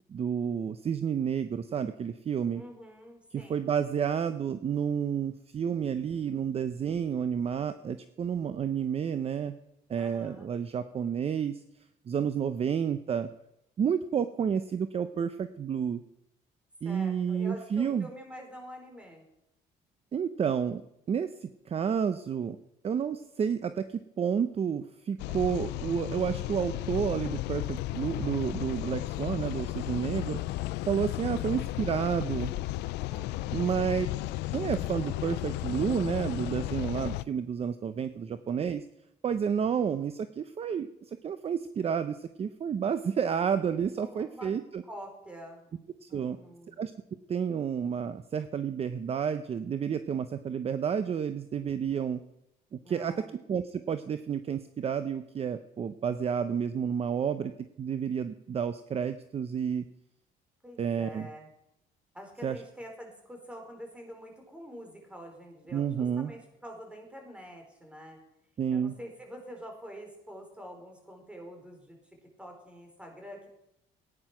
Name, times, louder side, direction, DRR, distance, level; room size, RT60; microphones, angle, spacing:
voice 1, 0.1-2.6 3.3-9.6 9.9-11.6 12.1-13.3 13.8-16.0 16.8-18.1 20.1-20.8 21.1-22.6 22.8-30.4 30.9-32.5 33.5-34.1 34.5-38.9 39.2-44.8 46.0-46.4 46.8-46.9 47.3-52.2 52.7-57.5 57.8-59.8 60.8-61.3 62.4-62.6 65.7-66.3 68.6-68.9, right 7 dB, 35° right, 11 dB, 0.7 m, -30 dB
voice 2, 2.6-3.7 10.0-10.5 16.8-19.2 30.2-30.7 33.1-34.0 44.0-44.5 44.8-45.7 46.1-46.8 52.8-53.3 60.6-61.5 62.1-68.2 68.7-72.0 72.4-73.5, equal, 5° right, 2 dB, 4.3 m, -46 dB
sound 1, 25.2-37.2, left 17 dB, 85° left, 0.5 m, -34 dB
15.5 x 9.8 x 6.0 m, 0.82 s
cardioid pair, 110°, 17 cm